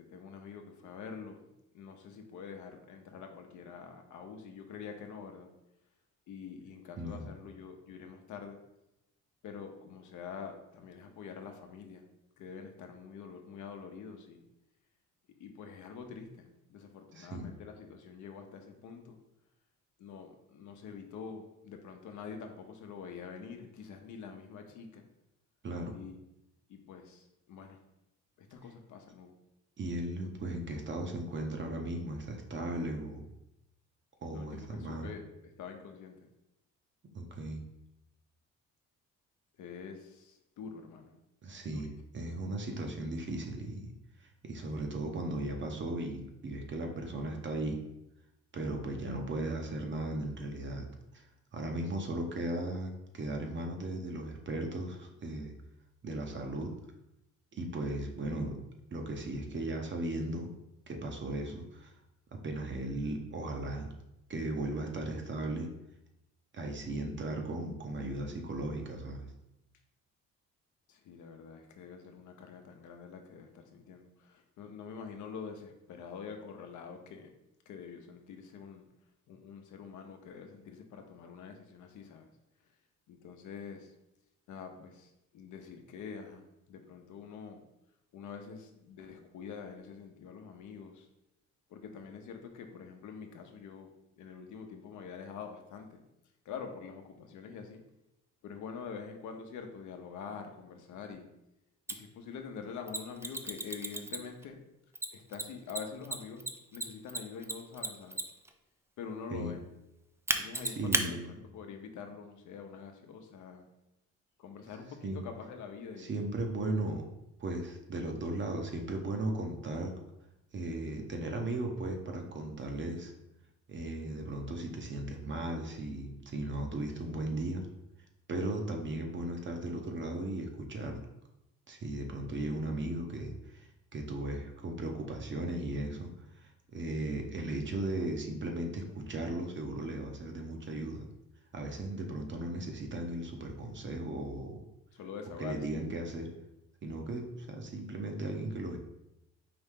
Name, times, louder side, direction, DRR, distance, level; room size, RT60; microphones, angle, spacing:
voice 1, 0.0-1.4 1.7-5.5 6.3-8.6 9.4-12.1 12.4-14.4 15.4-19.2 20.0-25.0 25.9-26.2 26.7-27.8 28.4-29.3 34.3-36.3 39.6-41.2 41.7-41.9 70.9-77.3 77.7-78.9 79.3-82.3 83.1-83.9 84.5-87.6 88.1-91.1 91.7-93.9 94.2-96.0 96.4-97.8 98.4-101.3 101.9-104.6 105.1-108.2 109.0-109.6 110.3-111.2 111.5-113.7 114.4-116.1 144.9-145.7, left 6 dB, 75° left, 4 dB, 0.7 m, -46 dB
voice 2, 7.0-7.3 17.1-17.5 25.6-25.9 29.8-33.3 34.2-35.1 37.1-37.6 41.4-41.9 42.1-43.9 44.4-47.8 48.5-50.9 51.1-51.2 51.5-55.5 56.0-56.7 57.5-58.6 58.9-60.5 60.9-61.9 62.3-63.9 64.3-65.7 66.5-69.3 109.3-109.5 110.8-111.4 115.0-115.2 116.0-117.0 117.4-119.9 120.5-123.1 123.7-127.7 128.3-131.0 131.7-133.7 133.9-136.1 136.4-141.0 141.5-144.6 145.4-146.3 146.8-148.8, right 2 dB, 40° right, 3 dB, 0.8 m, -36 dB
Mechanisms, 101.9-102.0 102.9-104.4 105.0-108.5 110.3-111.1, right 2 dB, 10° right, 0.3 m, -33 dB
4.9 x 2.7 x 3.5 m, 0.88 s
cardioid pair, 90°, 30 cm